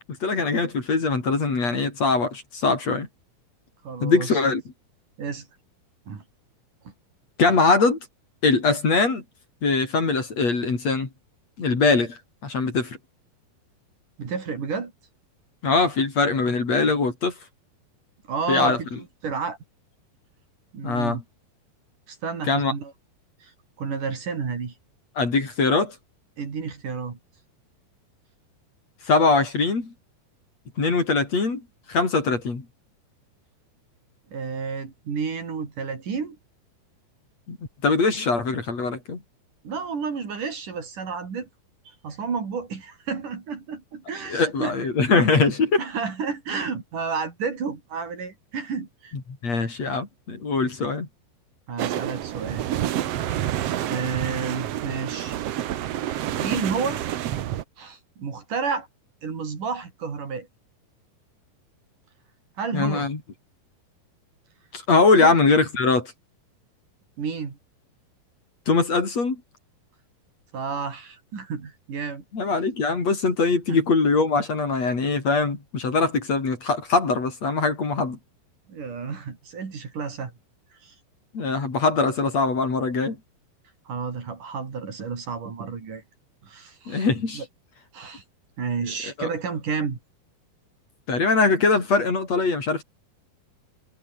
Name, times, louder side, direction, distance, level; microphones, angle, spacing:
voice 1, 0.2-3.1 4.0-4.6 7.4-8.0 8.4-9.2 9.6-11.1 11.6-13.0 15.6-17.3 18.5-19.0 20.8-21.2 22.5-22.7 25.2-26.0 29.0-29.9 30.8-31.6 31.9-32.6 37.5-37.6 37.8-39.2 44.3-45.8 49.4-51.1 62.7-63.2 64.7-66.1 68.7-69.4 72.3-78.2 81.3-83.2 86.9-87.4 89.2-89.3 91.1-92.8, left 4 dB, 45° left, 5.6 m, -22 dB
voice 2, 3.8-4.3 5.2-5.5 6.1-6.2 14.2-14.9 18.3-19.6 20.7-21.2 22.1-22.9 23.4-23.5 23.8-24.7 26.4-27.2 34.3-36.4 39.6-41.5 41.9-45.3 45.8-49.1 51.7-52.7 53.9-55.4 56.4-57.1 57.8-58.9 59.2-60.5 62.6-63.1 65.2-65.4 67.2-67.6 70.5-72.2 73.7-73.8 78.7-80.3 80.8-81.0 83.9-86.0 86.4-87.1 87.3-87.5 87.9-88.2 88.6-90.0, right 5 dB, 55° right, 5.3 m, -31 dB
sound 1, 51.8-57.6, right 12 dB, 80° right, 1.4 m, -28 dB
omnidirectional pair, 4.5 m